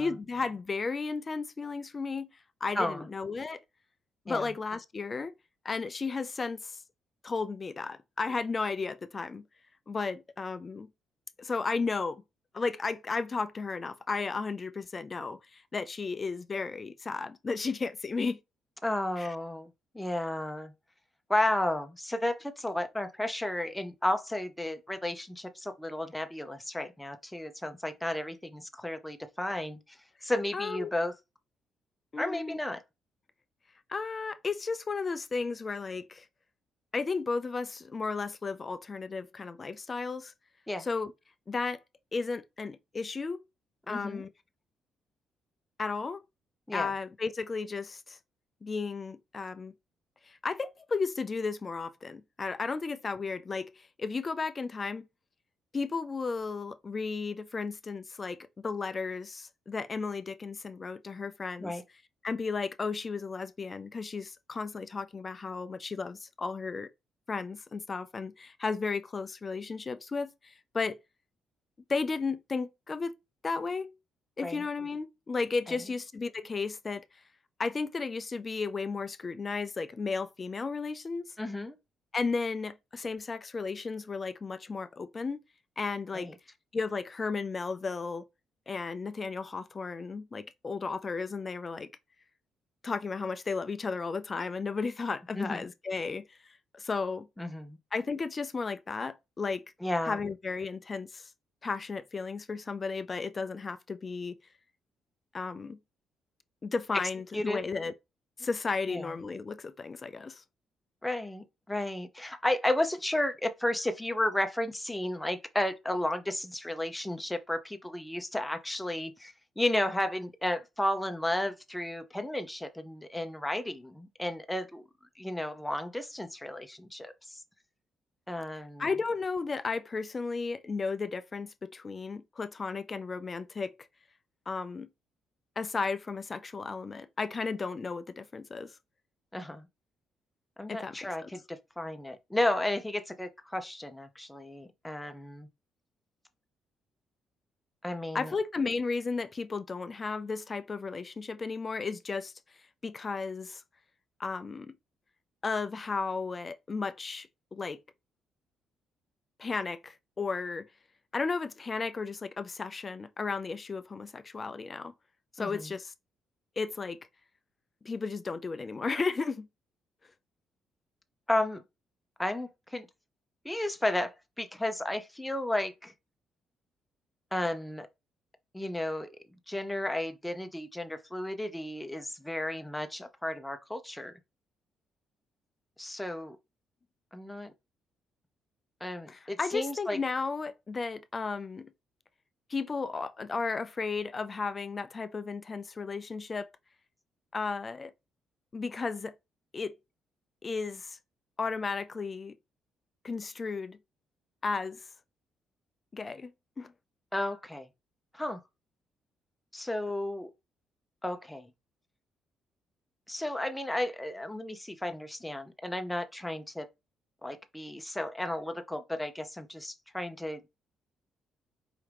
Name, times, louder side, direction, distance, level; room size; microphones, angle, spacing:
voice 1, 0.0-2.3 2.6-3.6 4.3-5.3 5.6-6.8 7.2-9.4 9.9-10.9 11.4-12.2 12.5-18.4 19.2-19.3 30.5-30.9 32.1-32.6 33.9-36.3 36.9-40.3 40.8-41.1 41.5-41.8 42.1-43.4 43.9-44.3 45.8-46.2 46.7-48.2 48.6-49.7 50.2-55.0 55.7-61.7 62.2-66.9 67.3-71.0 71.9-73.2 73.4-73.9 74.4-77.0 77.6-81.3 82.1-85.4 85.8-86.3 86.7-88.3 88.7-91.9 92.8-97.3 97.9-99.7 100.0-101.3 101.6-104.3 105.3-105.8 106.6-107.9 108.4-110.4 128.8-133.9 134.5-134.9 135.6-138.7 140.7-141.3 148.1-152.3 152.8-153.6 154.2-154.7 155.4-157.8 159.4-160.7 161.1-164.9 165.3-165.9 166.6-167.0 167.8-169.5 189.1-191.7 192.5-196.5 197.3-197.9 198.5-199.1 199.5-199.7 200.4-201.0 201.4-202.4 203.0-203.8 204.4-204.9 205.9-206.3 206.6-206.7, left 4 dB, 35° left, 0.4 m, -34 dB
voice 2, 2.7-3.1 4.3-4.5 18.8-20.7 21.3-30.0 30.2-31.1 32.2-32.8 40.7-40.9 43.9-44.2 46.7-46.9 61.6-61.8 74.4-74.6 75.7-75.8 81.4-81.8 86.1-86.3 95.3-95.7 97.4-97.8 99.8-100.2 107.3-107.6 108.9-109.1 111.0-124.8 125.2-127.4 128.3-128.9 139.3-139.7 140.6-145.5 147.8-148.3 165.4-165.8 171.3-171.6 172.2-172.9 173.4-175.9 177.3-177.9 178.5-179.2 179.5-184.1 185.8-186.4 187.1-187.5 188.8-190.0 207.1-207.7 208.1-208.4 209.5-210.3 211.0-211.5 213.1-216.7 217.2-220.4, left 1 dB, 5° left, 0.8 m, -33 dB
4.9 x 2.8 x 3.3 m
cardioid pair, 90°, 0 cm